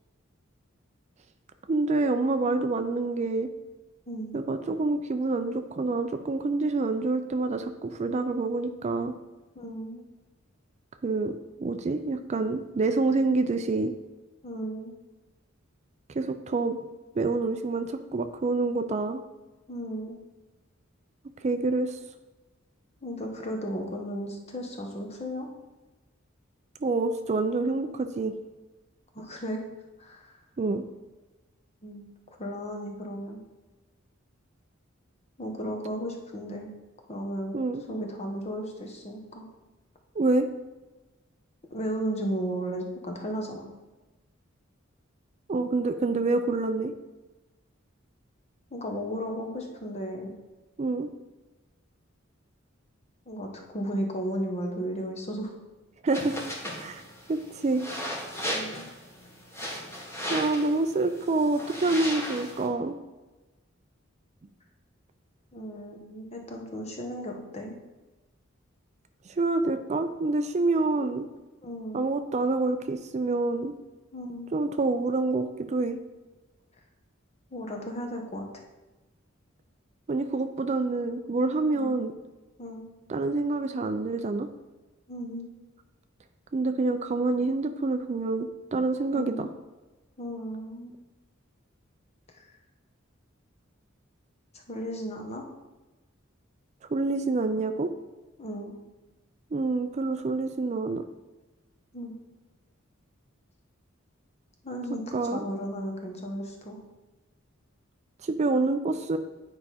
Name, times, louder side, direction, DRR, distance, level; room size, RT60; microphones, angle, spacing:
voice 1, 1.7-3.5 4.3-9.1 11.0-13.9 16.1-16.8 17.2-19.2 21.4-22.0 26.8-28.3 30.6-30.8 37.5-37.8 40.2-40.5 45.5-46.9 50.8-51.1 56.0-56.4 56.8-57.0 57.3-57.8 60.3-62.9 69.4-71.3 71.9-73.7 74.5-76.0 80.1-82.1 83.1-84.5 86.5-89.5 96.9-97.9 99.5-101.0 105.1-105.4 108.2-109.2, right 3 dB, 35° right, 9 dB, 0.4 m, -27 dB
voice 2, 4.1-4.4 9.5-10.0 14.4-14.9 19.7-20.2 23.0-25.5 29.1-29.6 30.0-30.3 31.8-32.0 32.4-33.4 35.4-36.7 37.1-37.6 37.9-39.4 41.7-43.7 48.7-50.3 53.3-55.5 58.4-58.9 65.5-67.8 71.6-72.1 74.1-74.5 77.5-78.4 81.7-82.0 82.6-82.9 85.1-85.5 89.1-89.5 90.2-90.9 94.5-95.4 98.4-98.7 101.9-102.2 104.6-105.0 105.3-106.8, equal, 35° left, 2 dB, 1.1 m, -35 dB
sound 1, 56.1-62.7, equal, 15° left, 1.4 m, -36 dB
9.5 x 4.8 x 4.2 m, 1.1 s
head